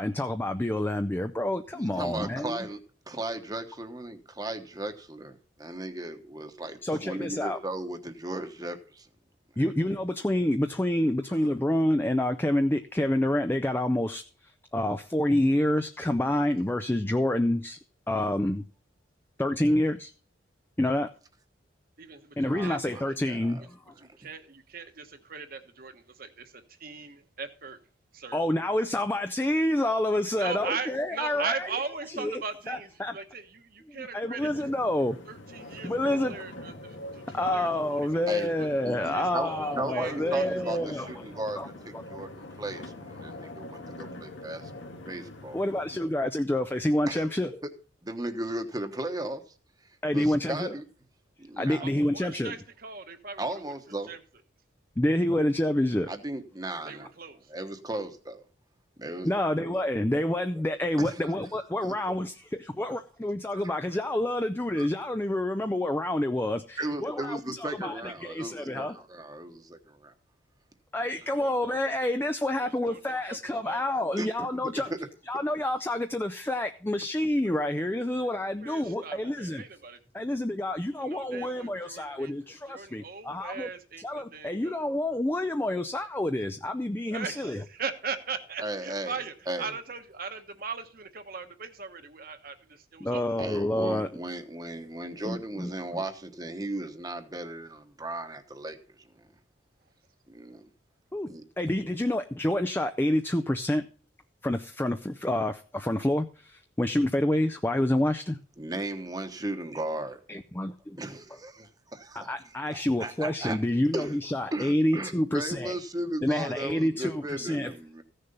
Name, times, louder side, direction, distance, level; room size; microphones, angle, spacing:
voice 1, 0.0-2.6 6.8-7.6 9.6-17.8 18.1-18.6 19.4-20.1 20.8-21.1 22.4-23.8 28.3-31.7 32.1-32.4 32.7-33.2 33.9-35.2 35.8-36.4 37.3-41.1 41.6-41.7 41.9-42.0 45.5-47.5 50.0-50.7 51.6-52.6 55.0-56.1 59.2-69.0 70.9-74.9 75.3-79.6 80.1-83.7 84.0-87.6 93.0-94.1 95.2-95.7 101.1-101.3 101.6-103.9 104.4-108.4 110.3-111.0 112.3-115.7 116.2-117.7, left 1 dB, 10° left, 0.4 m, -28 dB
voice 2, 1.7-2.8 3.1-9.1 11.3-11.4 22.5-23.6 38.3-38.5 38.9-44.7 45.1-45.6 47.1-47.3 48.0-49.4 49.8-50.8 51.4-51.9 53.4-54.1 56.1-57.1 57.5-58.5 59.0-59.4 59.7-59.8 60.1-60.2 61.0-61.3 61.8-61.9 63.6-63.7 64.8-64.9 66.8-70.1 74.2-74.3 74.6-75.0 88.6-89.2 89.5-89.7 93.4-99.0 100.3-100.7 101.3-101.4 108.6-110.2 111.0-113.6 113.9-114.2 114.5-118.0, right 1 dB, 20° right, 1.1 m, -36 dB
voice 3, 22.0-22.4 22.6-23.0 24.2-27.8 28.1-28.4 30.4-34.7 35.3-38.5 39.1-41.2 51.8-53.7 54.1-54.2 56.8-57.4 71.1-71.7 72.6-73.0 73.3-73.9 78.2-78.3 78.6-80.0 80.9-82.3 82.7-84.8 87.1-93.5, right 5 dB, 45° right, 1.2 m, -39 dB
sound 1, 34.4-46.0, left 1 dB, 75° left, 1.8 m, -43 dB
15.0 x 6.7 x 5.4 m
head